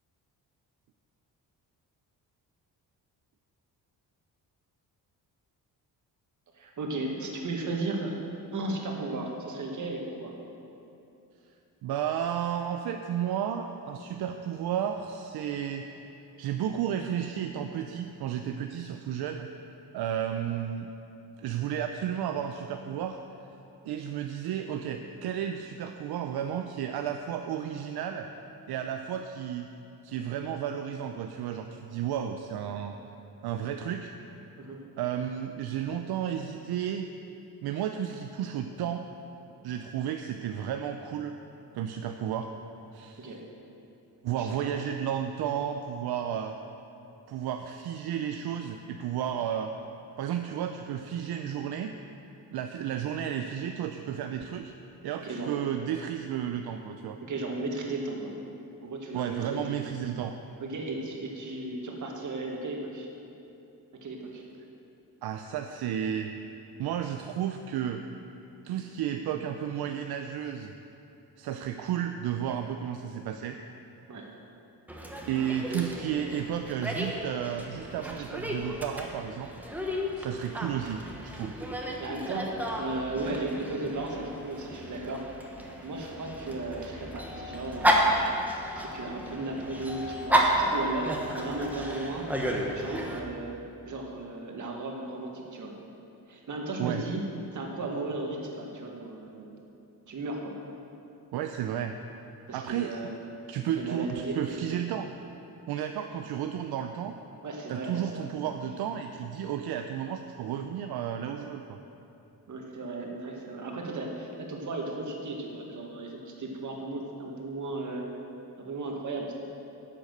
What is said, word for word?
Ok, si tu pouvais choisir un super pouvoir, ce serait lequel et pourquoi? Bah, en fait, moi, un super pouvoir, c'est... J'ai beaucoup réfléchi étant petit, quand j'étais petit, surtout jeune. Euh, je voulais absolument avoir un super pouvoir et je me disais, OK, quel est le super pouvoir vraiment qui est à la fois original et à la fois qui, qui est vraiment valorisant, quoi. Tu vois, genre, tu te dis, waouh, c'est un, un vrai truc. Mhm. Euh, j'ai longtemps hésité, mais moi, tout ce qui touche au temps, j'ai trouvé que c'était vraiment cool comme super pouvoir. Ok. Pouvoir voyager dans le temps, pouvoir, euh, pouvoir figer les choses et pouvoir... euh, Par exemple, tu vois, tu peux figer une journée, la, la journée elle est figée, toi tu peux faire des trucs et hop, Ok, tu genre, peux défriser le, le temps, quoi, tu vois. ok, genre maîtriser le temps, quoi. En gros, tu peux Ouais, faire des vraiment trucs. maîtriser le temps. Ok, et tu, et tu, tu repartirais à quelle époque? À quelle époque? Ah, ça c'est... Moi je trouve que tout ce qui est époque un peu moyenâgeuse, ça serait cool de voir un peu comment ça s'est passé. Ouais. Et tout ce qui est époque euh, juste, Ready? euh, juste avant l'époque de nos Ready? parents, par exemple, Ready? ça serait cool Ah, aussi, je trouve. on va mettre En même temps, euh, ouais, le méthode de base, c'est cool aussi, je suis d'accord. Moi, je crois que euh, je serais parti sur euh, un truc euh, un peu de Napoléon, tu vois, parce que la guerre vraiment vraiment loin, Ah, rigole. genre, euh, genre euh, la Rome romantique, tu vois. Mais en même temps, je me Ouais, dis, c'est un coup à mourir vite, enfin, tu vois, genre, euh, tu meurs, quoi. ouais, c'est vrai. Parce que, Après, euh, tu parce que peux la, tout, tu peux les... figer le temps. On est d'accord, quand tu retournes dans le temps, Ouais, c'est tu as vrai, toujours ton pouvoir de temps et tu te dis, ok, à tout moment, je peux revenir euh, là où je veux, quoi. ouais, c'est vrai, c'est vrai, c'est vrai. Après, toi, t'as- là, ton pouvoir est trop cheaté, tu vois. Genre, il faut que tu aies des pouvoirs un peu moins, un peu moins, euh, un peu moins incroyables, tu sais.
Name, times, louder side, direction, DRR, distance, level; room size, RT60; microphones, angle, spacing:
voice 1, 6.5-8.2 8.5-10.3 34.6-34.8 43.2-43.4 44.3-44.7 55.2-55.5 57.2-58.3 58.8-59.6 60.6-63.1 64.0-64.4 74.1-74.3 78.0-78.1 82.0-82.5 82.8-85.3 85.6-88.0 88.7-92.3 92.7-93.6 93.9-95.7 96.3-97.3 97.5-99.6 100.1-100.6 102.5-103.2 103.8-104.7 107.4-108.3 112.5-118.1 118.6-119.3, right 2 dB, 50° right, 0 dB, 1.8 m, -35 dB
voice 2, 11.8-15.9 16.4-19.5 19.9-20.9 21.4-23.2 23.8-28.3 28.7-29.7 30.0-33.0 33.4-34.1 35.0-37.1 37.6-39.0 39.6-41.4 41.7-42.5 42.9-43.3 44.2-46.6 47.3-49.7 50.2-51.9 52.5-54.7 55.0-57.2 59.1-60.4 65.2-66.3 66.8-68.0 68.6-70.7 71.4-73.6 75.3-79.5 80.2-81.6 96.8-97.0 101.3-102.0 102.5-103.0 103.5-105.1 105.7-107.1 107.7-111.8, right 9 dB, 75° right, 6 dB, 0.6 m, -32 dB
Dog, 74.9-93.2, equal, 5° right, 1.2 m, -32 dB
11.0 x 7.8 x 6.6 m, 2.8 s
cardioid pair, 125°, 38 cm